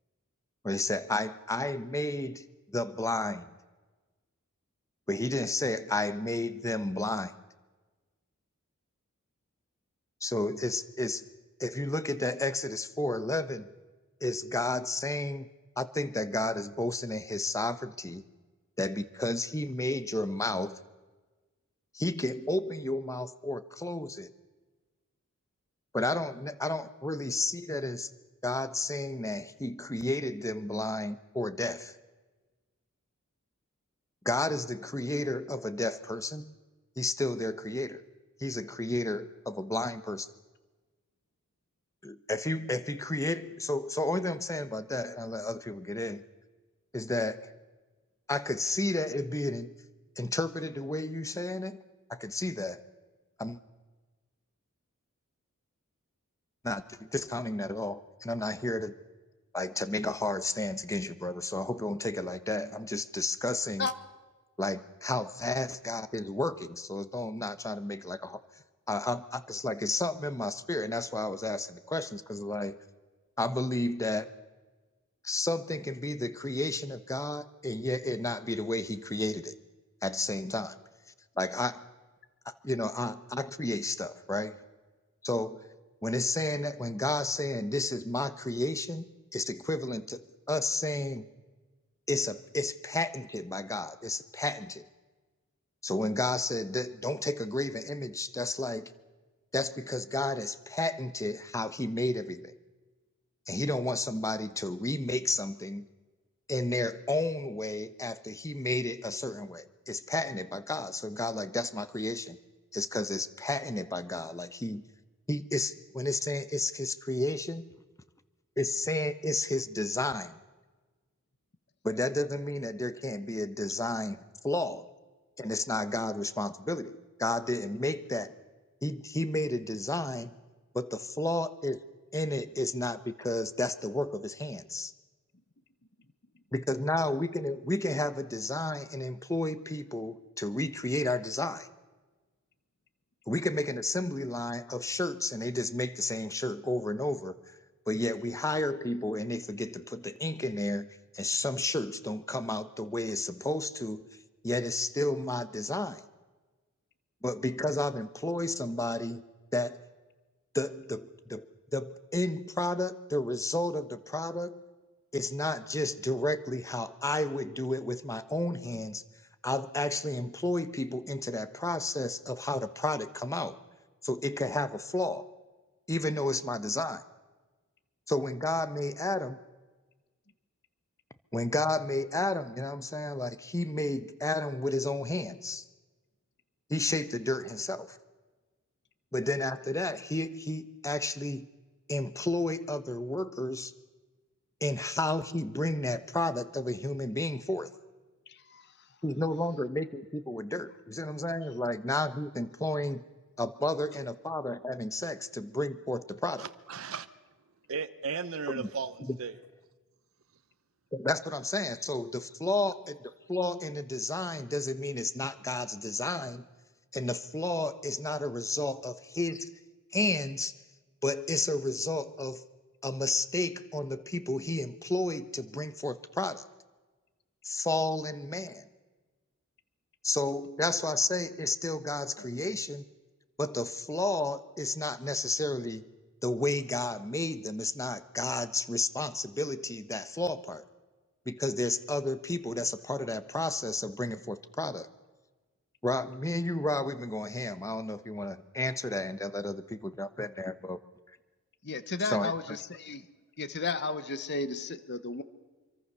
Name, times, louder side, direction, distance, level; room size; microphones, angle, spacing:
voice 1, 0.6-3.5 5.1-7.3 10.2-11.2 11.6-13.7 14.2-15.5 15.8-18.2 18.8-20.8 21.9-24.3 25.9-28.1 28.4-32.0 34.2-36.5 37.0-38.0 38.4-40.3 42.0-46.2 46.9-47.5 48.3-49.7 50.2-51.8 52.1-52.8 53.4-53.6 56.6-59.0 59.5-63.9 64.6-68.4 68.9-72.8 73.4-74.3 75.2-79.6 80.0-80.8 81.4-81.8 82.4-84.6 85.2-85.7 86.0-91.3 92.1-94.9 95.8-98.9 99.5-102.5 103.5-105.9 106.5-112.4 112.7-114.8 115.3-117.7 118.6-120.4 121.8-124.9 125.4-128.3 128.8-130.3 130.7-131.8 132.1-134.9 136.5-141.7 143.3-147.5 147.9-154.1 154.4-156.0 157.2-159.2 159.5-159.8 160.5-164.6 165.1-169.0 169.4-173.6 174.0-175.3 175.9-177.0 178.1-179.4 181.3-185.6 186.7-188.0 189.1-191.5 191.9-193.7 194.6-197.7 199.0-203.0 203.4-206.5 208.5-208.7 209.0-209.2 210.9-216.4 216.9-219.5 219.9-220.5 221.0-222.5 222.8-226.4 227.4-228.7 230.0-232.8 233.4-235.8 236.2-240.6 241.3-244.9 245.8-250.8 252.0-252.6, left 2 dB, 15° left, 1.0 m, -32 dB
voice 2, 206.4-207.1 207.7-209.3, right 5 dB, 65° right, 0.9 m, -35 dB
voice 3, 251.6-253.0 253.4-255.2, left 3 dB, 50° left, 1.3 m, -33 dB
26.0 x 24.5 x 6.9 m
head